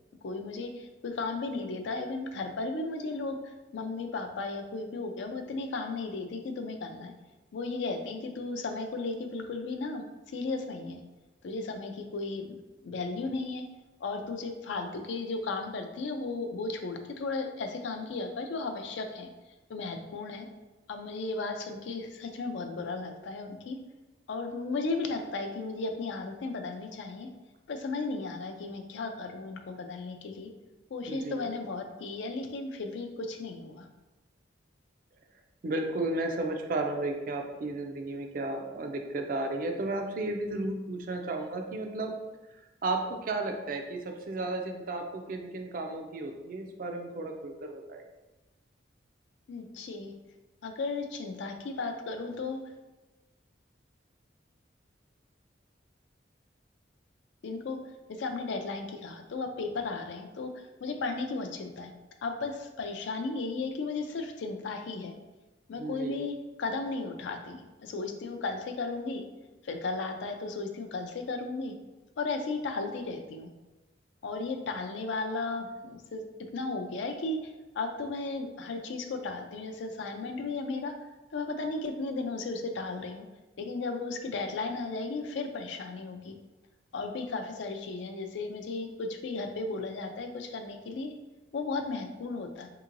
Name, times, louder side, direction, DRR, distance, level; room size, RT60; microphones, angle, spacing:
voice 1, 0.2-7.1 7.5-11.0 11.4-12.6 12.8-13.6 14.0-19.3 19.7-20.5 20.9-23.8 24.3-27.3 27.7-30.5 30.9-33.9 49.5-50.1 50.6-52.6 57.4-57.8 58.1-61.9 62.2-65.2 65.7-69.2 69.6-71.8 72.2-73.5 74.2-76.2 76.5-80.9 81.3-83.2 83.6-86.3 86.9-91.1 91.5-92.7, left 3 dB, 75° left, 5 dB, 0.4 m, -35 dB
voice 2, 31.1-31.4 35.6-42.1 42.8-48.0 65.8-66.2, right 2 dB, 45° right, 4 dB, 0.3 m, -33 dB
3.7 x 2.8 x 2.5 m, 1.1 s
head